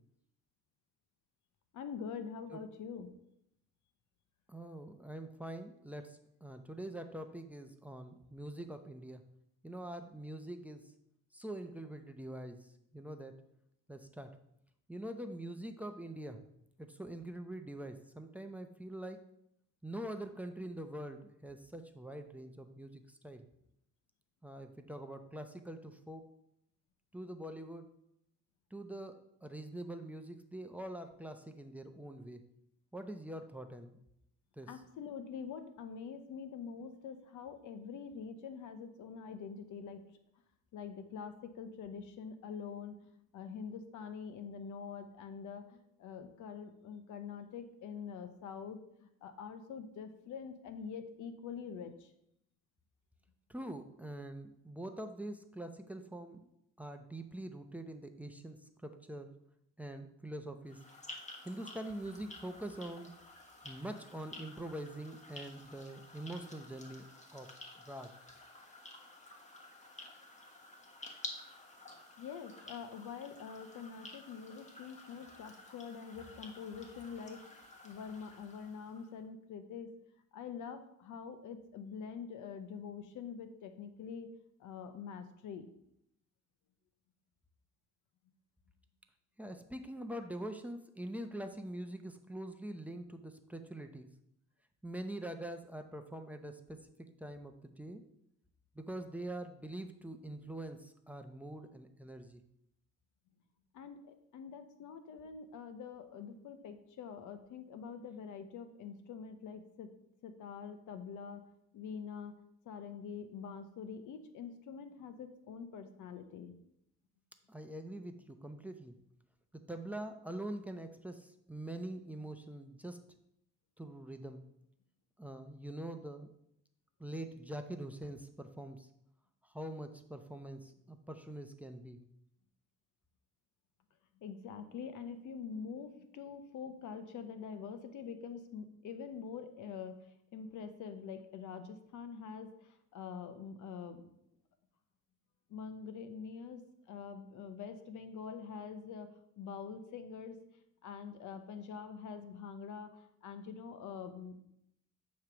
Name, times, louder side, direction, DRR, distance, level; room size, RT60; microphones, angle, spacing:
voice 1, 1.7-3.1 34.7-40.0 40.7-43.0 43.3-52.1 72.2-79.9 80.3-84.3 84.6-85.7 103.7-109.9 110.2-111.4 111.7-112.3 112.6-116.5 134.2-144.1 145.5-150.4 150.8-154.4, left 6 dB, 80° left, 8 dB, 0.8 m, -45 dB
voice 2, 4.5-9.2 9.6-10.9 11.3-13.4 13.9-14.4 14.9-16.4 16.8-19.2 19.8-23.4 24.4-26.3 27.1-27.9 28.7-32.4 32.9-34.0 34.6-34.7 53.5-56.5 56.8-59.3 59.8-60.8 61.4-63.1 63.6-67.1 67.3-68.2 89.4-94.1 94.8-98.0 98.7-102.4 117.5-119.0 119.5-123.0 123.8-124.4 125.2-126.3 127.0-128.9 129.5-132.0, right 1 dB, 5° right, 6 dB, 0.7 m, -44 dB
sound 1, 60.6-79.1, left 2 dB, 25° left, 1.4 m, -52 dB
8.4 x 3.2 x 5.9 m, 0.75 s
cardioid pair, 90°, 30 cm